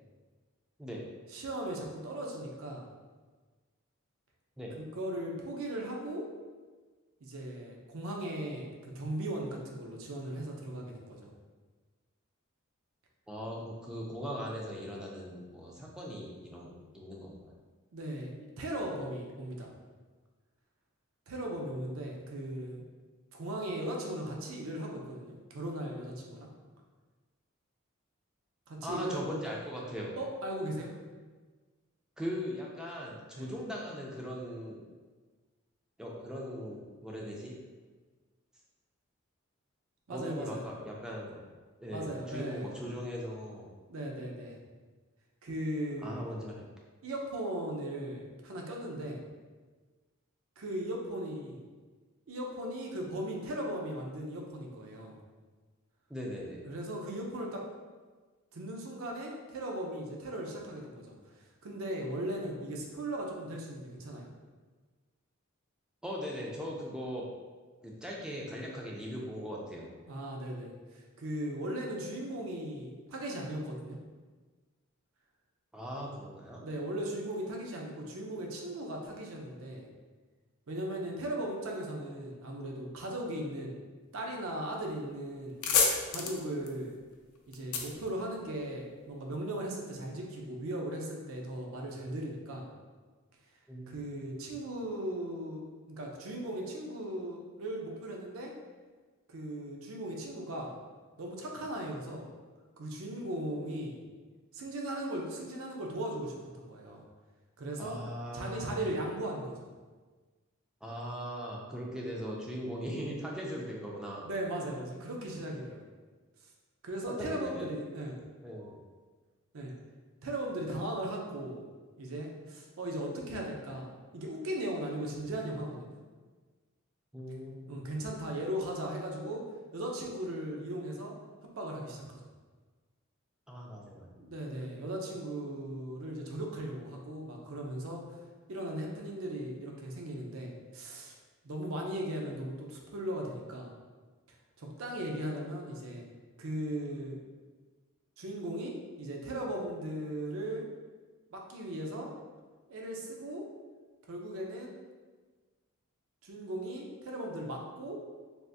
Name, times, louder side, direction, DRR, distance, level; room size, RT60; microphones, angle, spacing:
voice 1, 1.3-2.9 4.8-6.3 7.2-11.3 17.9-19.7 21.3-22.8 23.3-26.5 28.7-29.4 30.2-30.9 33.4-33.5 40.1-40.7 41.8-42.7 43.9-44.6 45.4-46.3 47.0-49.2 50.6-51.6 52.3-55.2 56.6-57.7 58.5-61.1 61.6-64.3 70.1-74.0 76.6-79.9 80.7-83.8 84.1-85.6 86.1-87.0 87.5-92.7 93.9-95.6 95.9-98.5 99.3-100.8 101.2-102.3 102.8-104.0 104.5-107.0 107.6-108.0 108.3-109.7 114.3-115.8 116.8-118.2 119.5-119.7 120.2-121.7 122.0-126.0 127.7-129.5 129.7-131.2 131.6-132.3 134.2-138.0 138.5-141.2 141.4-143.7 144.6-146.1 146.4-147.2 148.2-150.7 151.3-152.1 152.7-153.5 154.1-154.8 156.2-158.0, right 1 dB, 65° right, 0 dB, 0.5 m, -38 dB
voice 2, 13.3-17.5 28.8-30.1 32.2-34.9 36.0-37.6 40.1-41.4 41.8-43.7 46.0-46.7 56.1-56.6 66.0-67.2 67.8-69.9 75.7-76.6 93.7-93.9 107.8-108.8 110.8-114.3 117.1-117.7 118.4-118.8 127.1-127.8 133.5-134.3, equal, 5° right, -3 dB, 0.4 m, -39 dB
sound 1, 84.9-85.0 85.3-88.9, left 5 dB, 90° left, 0.5 m, -31 dB
3.4 x 2.4 x 2.6 m, 1.4 s
head